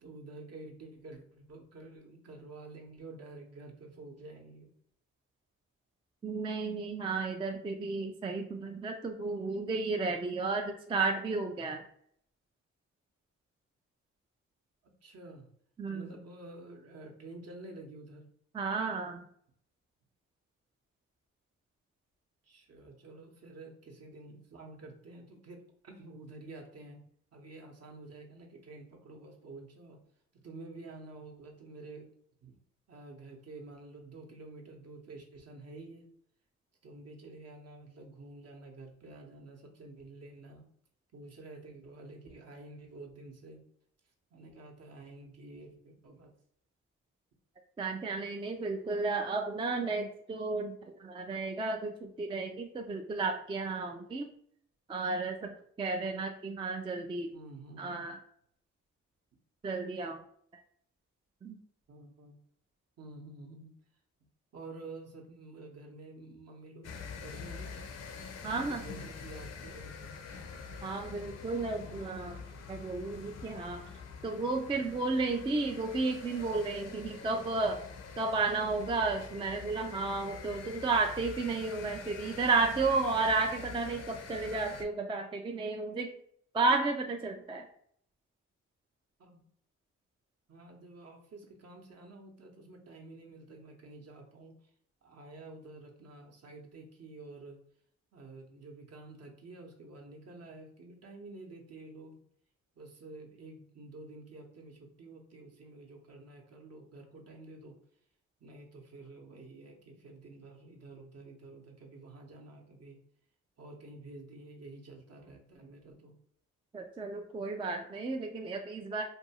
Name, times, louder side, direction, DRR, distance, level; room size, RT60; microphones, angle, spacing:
voice 1, 0.0-4.7 14.8-15.5 15.9-18.3 22.4-27.0 27.3-30.0 30.3-32.1 32.4-32.6 32.9-36.1 36.8-40.7 41.1-43.6 44.3-46.3 57.3-58.1 61.9-62.4 63.0-63.7 64.5-67.8 68.4-70.2 89.2-89.4 90.5-94.7 95.0-97.6 98.1-102.2 102.8-107.8 108.4-113.0 113.6-116.2, right 2 dB, 50° right, 2 dB, 0.8 m, -50 dB
voice 2, 6.2-11.8 15.8-16.1 18.5-19.2 47.8-54.3 54.9-57.3 57.8-58.2 59.6-60.2 61.4-61.6 68.4-68.8 70.8-72.4 72.7-73.8 74.2-77.8 78.2-86.1 86.5-87.7 116.7-119.0, right 3 dB, 15° right, 3 dB, 0.3 m, -33 dB
sound 1, 66.8-84.8, left 5 dB, 55° left, 0.5 m, -46 dB
2.6 x 2.3 x 2.8 m, 0.66 s
supercardioid pair, 55°, 32 cm